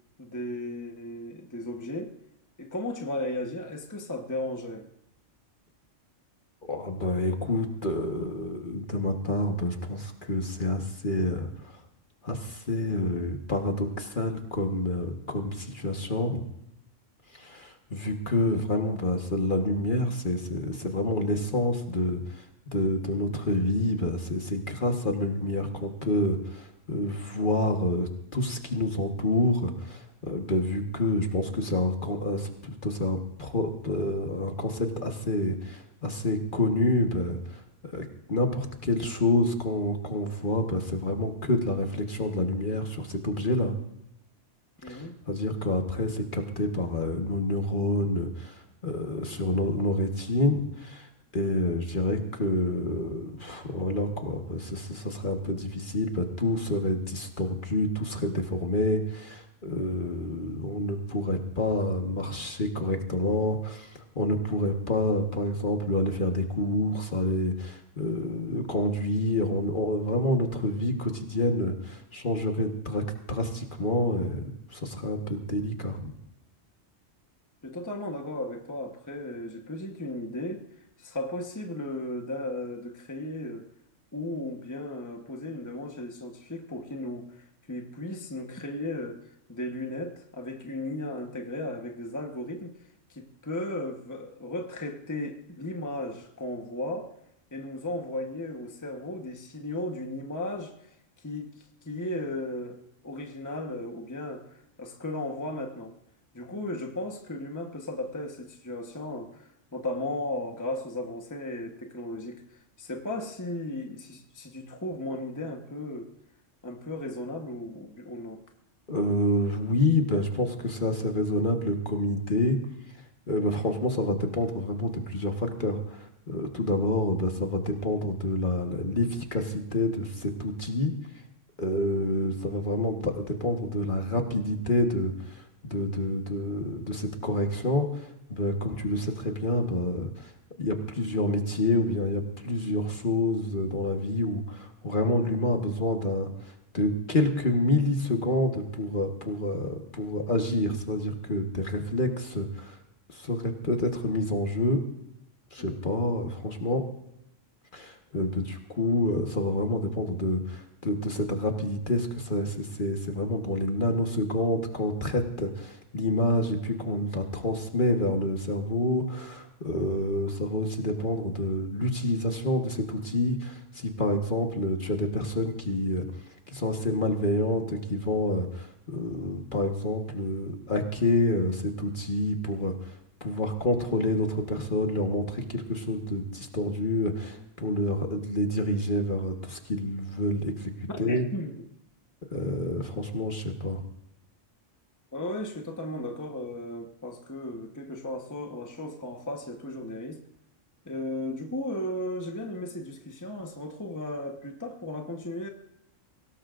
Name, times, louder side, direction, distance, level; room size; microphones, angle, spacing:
voice 1, 0.2-2.1 2.6-4.9 44.8-45.2 77.6-80.7 81.0-83.7 84.1-92.8 93.1-97.1 97.5-100.9 101.2-101.5 101.8-102.8 103.0-105.9 106.3-116.1 116.6-118.4 155.6-155.8 190.9-191.6 195.1-200.2 200.8-205.5, left 1 dB, 15° left, 1.2 m, -35 dB
voice 2, 6.7-11.8 12.2-16.4 17.4-22.4 22.7-43.7 44.8-51.1 51.3-76.1 118.9-122.6 123.3-130.9 131.6-140.3 140.6-152.8 153.1-154.8 155.5-156.8 157.7-176.0 176.5-182.9 183.2-190.7 191.0-191.2 192.3-193.8, left 1 dB, 40° left, 1.5 m, -28 dB
23.5 x 18.0 x 2.6 m
omnidirectional pair, 1.3 m